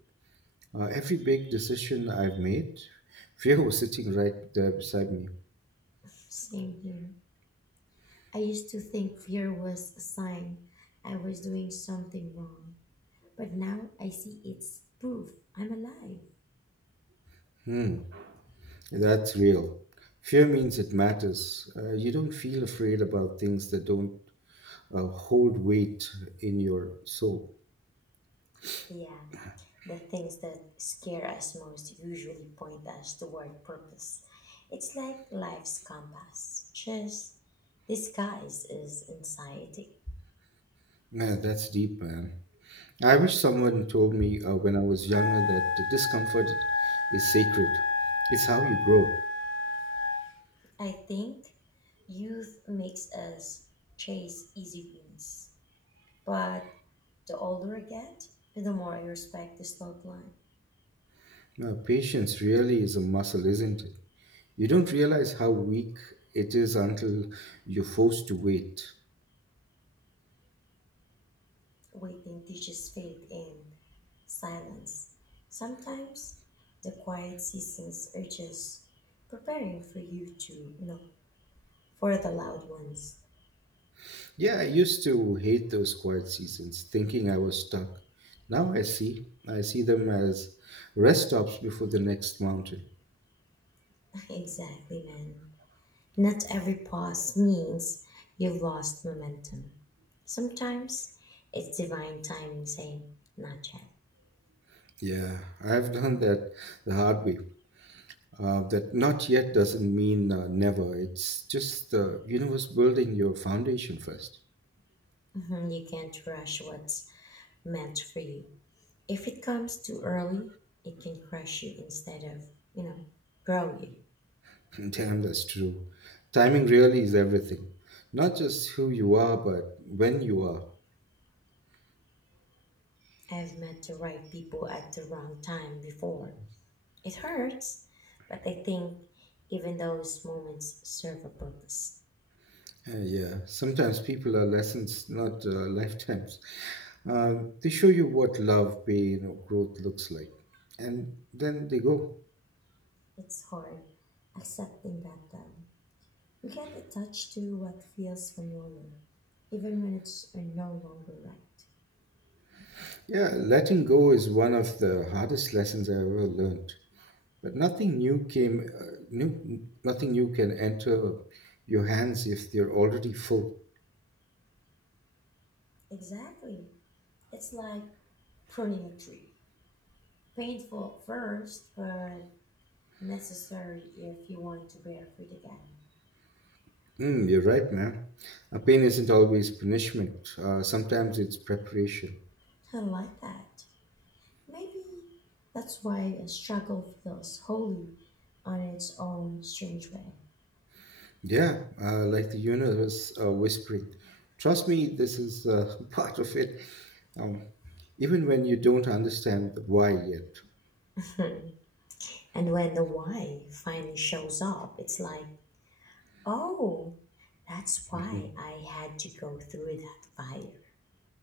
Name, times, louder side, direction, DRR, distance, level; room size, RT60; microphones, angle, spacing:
voice 1, 0.7-2.9 3.1-5.3 17.7-18.3 18.9-19.7 20.3-24.1 24.6-27.4 28.6-28.9 29.3-29.5 41.1-42.3 42.7-46.5 46.8-47.7 48.3-49.1 61.6-63.8 64.6-68.9 84.0-87.9 88.5-89.2 89.5-92.8 105.0-107.4 108.4-114.3 124.7-125.8 126.0-127.7 127.9-130.6 142.9-150.3 150.8-151.1 151.3-152.0 162.7-166.6 167.4-169.6 169.8-171.2 171.7-173.5 187.0-188.0 188.2-188.4 188.7-192.1 201.2-203.8 204.4-206.9 207.2-207.4 208.0-210.2 217.9-218.2, right 1 dB, 60° right, 5 dB, 1.8 m, -27 dB
voice 2, 6.0-7.1 8.3-12.7 13.4-14.6 15.0-15.3 15.5-16.2 28.9-29.3 29.6-37.3 37.9-39.8 50.8-51.4 52.1-53.6 54.0-55.4 56.3-56.7 57.3-58.1 58.5-60.3 71.9-73.7 74.4-74.9 75.5-76.3 76.8-78.8 79.3-81.1 82.0-83.1 94.1-95.5 96.2-99.7 100.3-103.0 103.4-103.9 115.3-118.5 119.1-120.5 120.8-122.4 122.7-123.0 123.5-123.9 133.3-136.4 137.0-138.9 139.5-141.9 153.2-153.8 154.3-155.6 156.4-158.9 159.5-161.4 175.9-176.7 177.3-177.9 178.5-179.3 180.4-182.2 183.0-185.8 192.7-193.5 194.5-195.0 195.5-197.9 198.4-200.2 211.0-211.5 212.0-215.3 215.8-216.9 217.5-220.5, left 1 dB, 20° left, 4 dB, 2.6 m, -37 dB
Wind instrument woodwind instrument, 45.1-50.3, left 3 dB, 85° left, 3.4 m, -29 dB
18.5 x 18.0 x 2.6 m, 0.41 s
head